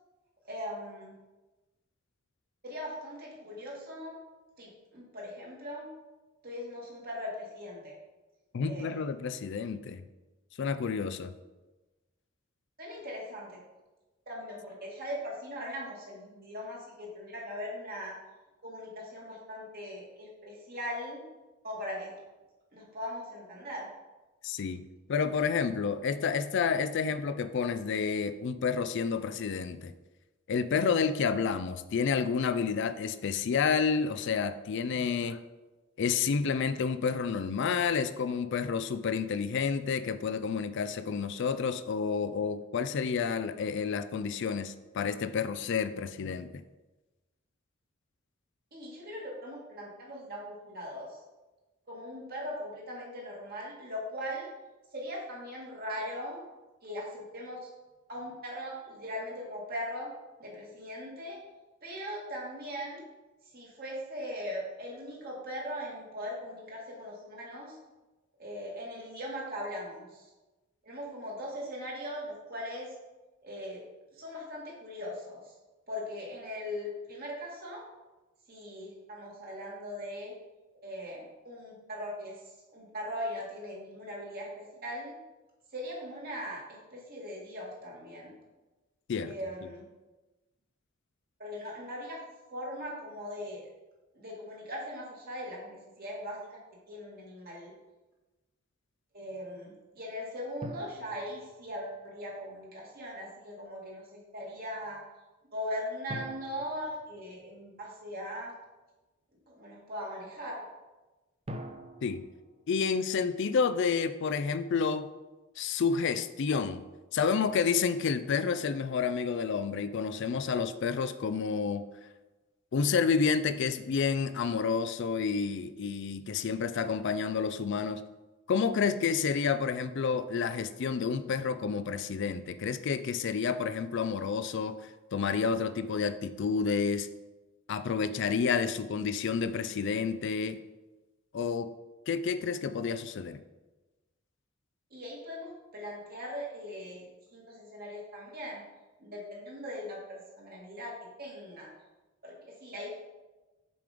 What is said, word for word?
Em, sería bastante curioso si, por ejemplo, tuviésemos un perro de presidente. Un perro de Eh, presidente. Suena curioso. Suena interesante también, porque ya de por sí no hablamos el mismo idioma, así que tendría que haber una comunicación bastante especial como para que nos podamos entender. Sí, pero por ejemplo, esta, esta, este ejemplo que pones de un perro siendo presidente, ¿el perro del que hablamos tiene alguna habilidad especial? O sea, tiene, ¿es simplemente un perro normal? ¿Es como un perro súper inteligente que puede comunicarse con nosotros? ¿O, o cuál serían eh, eh, las condiciones para este perro ser presidente? Y yo creo que podemos plantearlos de ambos lados, como un perro completamente normal, lo cual sería también raro que aceptemos a un perro literalmente como perro de presidente, pero también si fuese el único perro en poder comunicarse con los humanos eh, en el idioma que hablamos. Tenemos como dos escenarios, los cuales eh, son bastante curiosos, porque en el primer caso, si estamos hablando de eh, un perro que es un perro y no tiene ninguna habilidad especial, sería como una especie de dios también. Cierto. Em, porque no, no habría forma como de, de comunicarse más allá de las necesidades básicas que tiene un animal. Em, y en el segundo ya ahí sí habría comunicación, así que como que nos estaría gobernando eh, en base a cómo nos pueda manejar. Sí. Y en sentido de, por ejemplo, su gestión. Sabemos que dicen que el perro es el mejor amigo del hombre y conocemos a los perros como un ser viviente que es bien amoroso y, y que siempre está acompañando a los humanos. ¿Cómo crees que sería, por ejemplo, la gestión de un perro como presidente? ¿Crees que, que sería, por ejemplo, amoroso? ¿Tomaría otro tipo de actitudes? ¿Aprovecharía de su condición de presidente? ¿O qué, qué crees que podría suceder? Y ahí podemos plantear eh, distintos escenarios también, dependiendo de la personalidad que tenga. Porque sí, hay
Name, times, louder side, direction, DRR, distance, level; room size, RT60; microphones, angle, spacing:
voice 1, 0.4-1.2 2.6-4.2 4.6-5.9 6.4-8.0 8.6-9.0 12.8-13.6 14.3-18.1 18.6-21.2 21.6-22.1 22.7-23.9 48.7-51.2 51.9-54.5 54.9-56.4 56.8-57.7 58.1-60.1 60.4-61.4 61.8-63.0 63.5-67.8 68.4-70.3 70.8-73.0 73.4-73.8 74.2-75.4 75.9-77.9 78.5-80.3 80.8-82.4 82.7-85.2 85.7-88.4 89.3-89.8 91.4-92.2 92.5-93.6 94.1-96.6 96.9-97.7 99.1-105.0 105.5-108.5 109.5-110.6 144.9-147.0 147.3-148.6 149.0-151.7 152.2-152.9, equal, 50° right, -3 dB, 2.2 m, -40 dB
voice 2, 8.5-10.1 10.6-11.3 24.4-24.8 25.1-29.9 30.5-35.4 36.0-46.6 89.1-89.4 89.6-89.7 112.0-112.3 112.7-115.1 115.6-116.8 117.1-121.8 122.7-128.0 128.5-137.1 137.7-140.6 141.3-141.7 142.1-143.4, left 5 dB, 60° left, 12 dB, 0.4 m, -30 dB
sound 1, 100.6-102.2 106.1-108.0 111.5-113.7, equal, 30° right, 0.6 m, -46 dB
6.9 x 5.0 x 5.1 m, 1.1 s
head